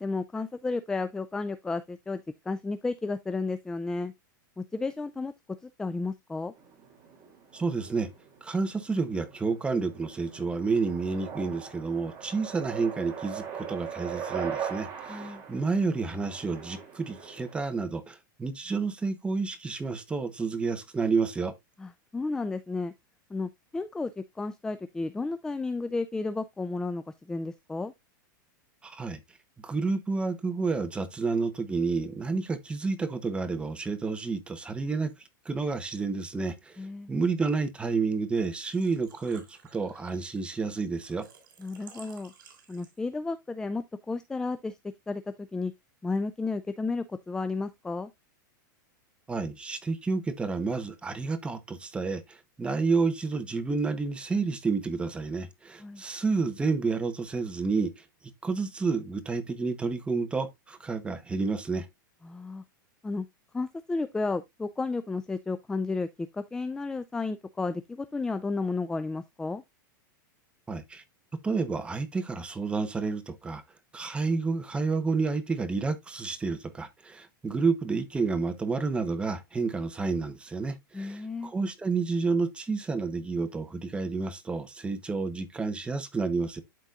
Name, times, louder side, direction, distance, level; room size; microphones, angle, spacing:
voice 1, 0.0-4.1 4.6-5.3 5.6-6.5 15.1-15.4 21.8-22.9 23.3-24.1 24.4-27.9 36.8-37.1 41.6-42.3 42.7-44.8 45.1-45.2 45.5-45.7 46.0-48.1 55.8-56.0 62.2-62.6 63.0-63.3 63.5-69.6 80.9-81.5, left 3 dB, 5° left, 0.3 m, -32 dB
sound 1, 6.5-17.6, right 8 dB, 30° right, 2.7 m, -41 dB
voice 2, 7.5-8.1 8.4-21.5 28.8-29.2 29.6-35.1 35.4-41.3 49.3-58.0 58.4-61.9 70.7-71.0 71.4-73.6 73.9-86.6, right 4 dB, 10° right, 0.9 m, -30 dB
Engine / Trickle dribble / Fill (with liquid), 38.4-43.2, right 6 dB, 85° right, 2.9 m, -55 dB
12.0 x 4.0 x 2.4 m
supercardioid pair, 150°, 11 cm